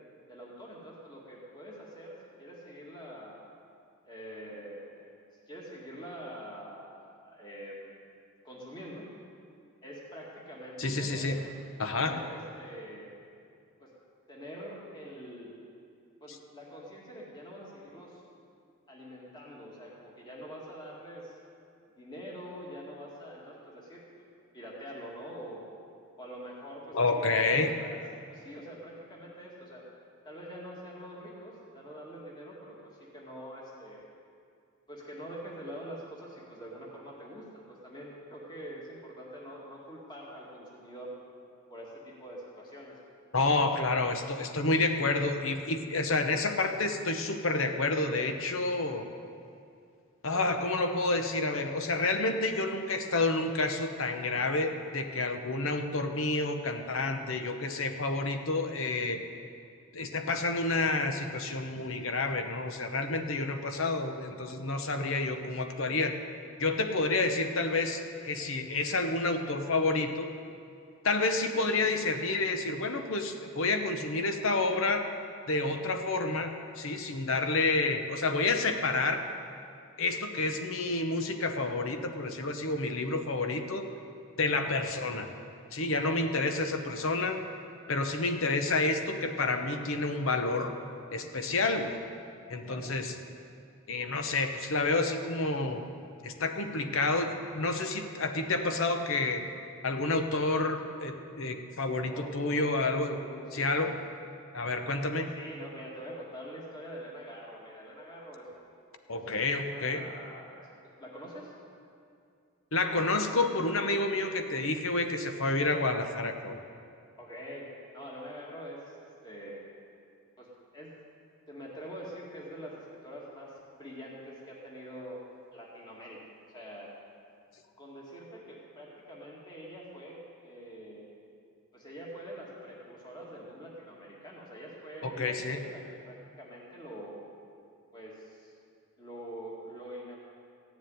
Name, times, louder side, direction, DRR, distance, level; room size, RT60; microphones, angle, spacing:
voice 1, 0.3-3.5 4.0-5.1 5.5-8.0 8.4-9.1 9.8-11.4 11.9-13.1 13.8-13.9 14.3-15.6 16.2-18.2 18.9-21.3 22.0-24.3 24.5-25.6 26.2-28.0 28.3-29.8 30.2-34.0 34.9-41.1 41.7-43.0 92.6-92.9 102.1-102.9 103.2-103.7 105.4-108.5 109.1-111.5 117.2-119.6 120.4-120.9 121.5-125.2 125.5-126.2 126.5-126.9 127.8-131.1 131.7-137.2 137.9-138.5 139.0-140.2, equal, 20° left, -4 dB, 2.0 m, -45 dB
voice 2, 10.8-11.4 11.8-12.2 26.9-27.8 43.3-49.1 50.2-59.2 59.9-66.2 66.6-70.3 71.0-75.1 75.5-79.2 80.0-83.9 84.4-85.3 85.7-87.4 87.9-90.7 91.1-92.0 92.5-93.1 93.9-95.8 96.2-99.4 99.8-103.2 103.5-104.0 104.5-105.3 109.1-110.0 112.7-116.6 135.0-135.6, left 3 dB, 60° left, 6 dB, 1.1 m, -29 dB
15.5 x 7.3 x 9.5 m, 2.4 s
head